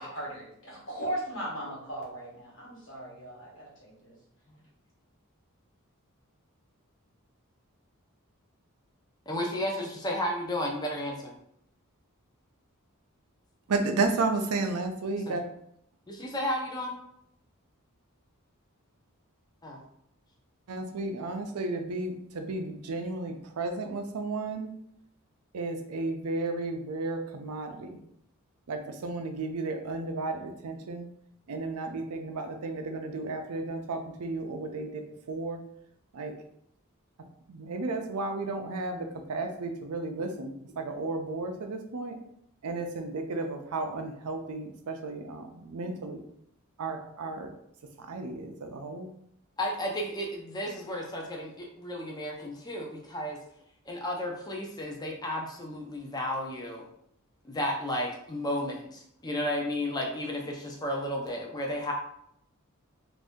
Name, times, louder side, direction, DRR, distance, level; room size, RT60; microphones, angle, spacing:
voice 1, 0.0-4.1, right 1 dB, 60° left, -3 dB, 1.2 m, -38 dB
voice 2, 9.3-11.3 15.3-15.4 16.1-16.9 19.6-19.9 49.6-53.4 53.9-56.8 57.5-61.9, left 1 dB, 20° left, 0 dB, 0.5 m, -33 dB
voice 3, 13.7-15.4 20.7-24.7 25.5-28.0 28.7-31.1 31.5-35.6 36.1-36.3 37.5-42.2 42.6-46.2 46.8-47.5 48.0-49.1, right 3 dB, 85° right, 5 dB, 0.5 m, -33 dB
2.6 x 2.6 x 3.5 m, 0.73 s
head